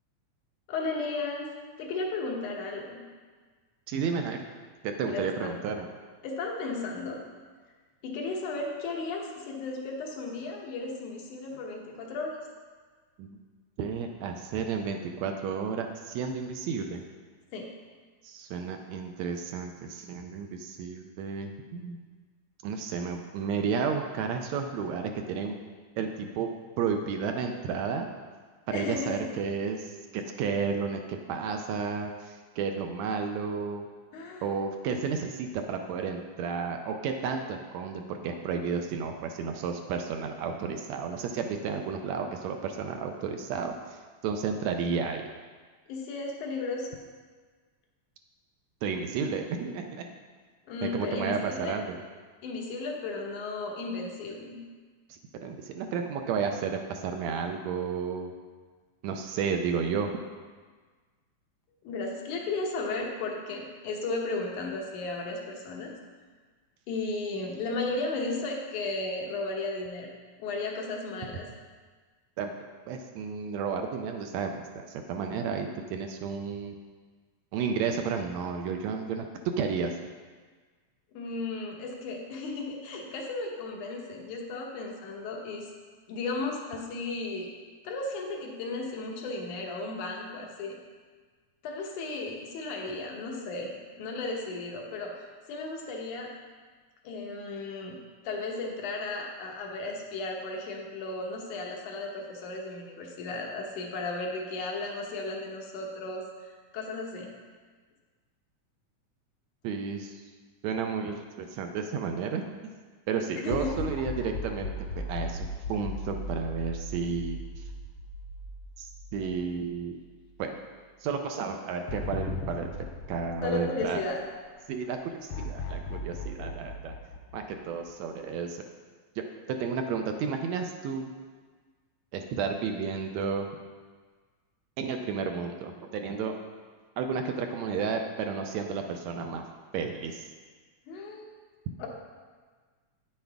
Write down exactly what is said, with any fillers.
Hola Elías, te quería preguntar algo. Sí, dime, Jaime, ¿qué te Mira, gustaría está, preguntarme? estaba pensando y quería saber qué harías si te despiertas un día y eres invisible por veinticuatro horas. ¿Qué hacer en veinticuatro horas siendo invisible? Sí, Suena interesante, siendo invisible. Mm. No sé, me, me iría a buscar a esos lugares que tienen el tipo prohibida la entrada para ir a saber qué es, qué es, qué es lo ne- que pasa, qué es lo malo, o qué se necesita para poder entrar, o qué tanto esconden porque es prohibido si no, pues si no sos personal autorizado. No sé si has visto en algunos lados que solo personal autorizado, entonces entraría ahí. ¿y si es peligroso? Estoy invisible, es Mm, como que pero me vaya a pasar invisible, algo. invisible, pero no invencible. Sí, pero invisible no creo como que vaya a hacer pasarme algo, no sé, digo yo. Verás, es que yo quería saber porque estuve preguntando así a varias personas y la mayoría me dice que robaría dinero o haría cosas malas. Tam- Pues mm, robar dinero, tú ¿sabes? Pues de cierta manera ahí tú tienes un, un ingreso, pero no, yo, yo, yo no, ¿tú qué harías? Mm, es que casi me convence. Yo estaba pensando y s- digamos así, tal vez gente que tiene así mucho dinero, un banco así, tal vez sí, sí lo haría, no sé, no lo he decidido, pero sí me gustaría em, tal vez entrar a, a, a ver, a espiar, por ejemplo, no sé, a la sala de profesores de mi universidad, así, para ver de qué hablan o si hablan de nosotros, cosas así. Sí, suena muy interesante de esa manera, pero sí, yo solo iría directamente pues, a esos puntos para ver si, si, pues, solo por saber, a ver qué, cuál es el, cuál es el pecado Solo de entrar. curiosidad. Sí, la curiosidad, la curiosidad, la verdad, más que todo sobre eso. Yo te tengo una pregunta, ¿te imaginas tú estar viviendo en el primer mundo, teniendo alguna que otra comunidad, pero no siendo la persona más feliz?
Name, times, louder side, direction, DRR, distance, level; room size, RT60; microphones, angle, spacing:
voice 1, 0.7-1.5 1.8-3.0 5.0-5.5 6.2-7.2 8.0-12.4 17.5-17.7 28.7-29.2 34.1-34.5 45.9-46.9 50.7-51.8 52.4-54.6 61.8-65.9 66.9-70.1 70.4-71.5 81.1-85.7 86.1-87.5 87.8-90.8 91.6-93.7 94.0-95.1 95.5-96.3 97.0-98.0 98.2-107.3 113.4-113.8 123.4-124.2 140.9-141.3 141.8-141.9, left 3 dB, 90° left, 0 dB, 2.6 m, -34 dB
voice 2, 3.9-4.4 4.8-5.9 13.2-13.4 13.8-17.0 18.2-22.0 22.6-25.6 26.0-26.5 26.8-28.1 28.7-33.9 34.4-44.0 44.2-45.3 48.8-50.1 50.9-52.0 55.1-58.3 59.0-60.1 72.4-72.5 72.9-76.8 77.5-80.0 109.6-110.2 110.6-112.5 113.1-114.7 115.0-117.6 118.8-120.0 120.4-120.6 121.0-122.7 123.1-124.0 124.7-126.9 127.3-128.6 129.2-131.1 132.1-133.5 134.8-136.3 137.0-139.4 139.7-140.3, right 6 dB, 80° right, 5 dB, 1.7 m, -32 dB
sound 1, 113.5-119.8 120.2-120.3 121.9-124.3 125.3-128.1, left 2 dB, 70° left, 1.4 m, -37 dB
9.5 x 7.9 x 3.5 m, 1.5 s
omnidirectional pair, 3.4 m